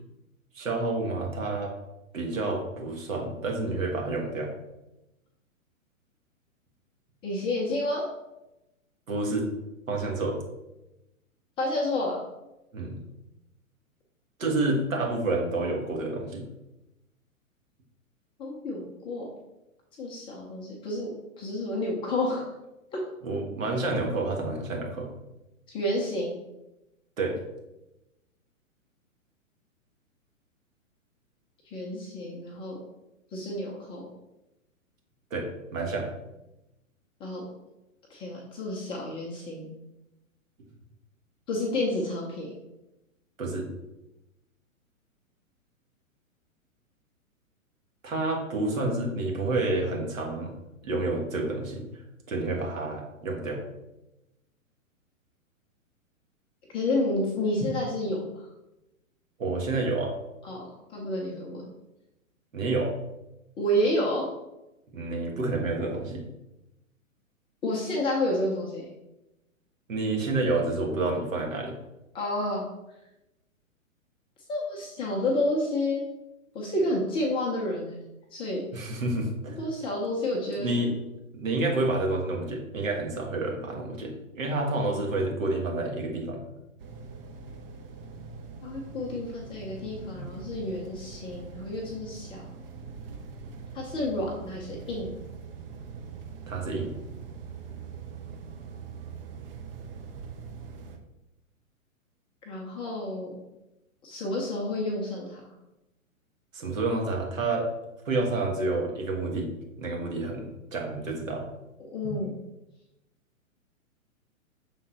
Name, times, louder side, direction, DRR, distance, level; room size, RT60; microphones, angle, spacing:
voice 1, 0.5-1.7 2.1-4.5 9.1-9.5 9.9-10.4 12.7-13.0 14.4-16.5 23.2-25.1 27.2-27.4 35.3-36.1 43.4-43.7 48.0-50.5 50.8-51.9 52.3-53.6 59.4-60.1 62.5-62.9 64.9-66.2 69.9-71.7 78.7-79.6 80.6-81.0 81.3-86.4 90.1-90.3 96.5-96.9 106.5-107.7 108.0-109.5 109.8-111.5 112.0-112.1, right 2 dB, 65° right, 0 dB, 1.6 m, -29 dB
voice 2, 7.2-8.1 11.6-12.2 18.4-19.3 20.0-21.1 21.4-22.4 22.9-23.0 25.7-26.4 31.7-32.8 33.3-34.0 37.2-37.4 38.1-39.7 41.5-42.5 56.7-58.5 60.4-60.6 60.9-61.6 63.6-64.3 67.6-68.9 72.1-72.7 74.5-76.0 76.5-78.0 78.3-78.6 79.6-80.8 88.6-92.4 93.7-95.1 102.5-103.3 104.0-105.4 111.9-112.3, left 1 dB, 15° left, -2 dB, 0.5 m, -30 dB
sound 1, 86.8-101.0, right 6 dB, 40° right, 0.8 m, -42 dB
6.4 x 3.8 x 4.0 m, 0.96 s
figure-of-eight pair, 115°, 42 cm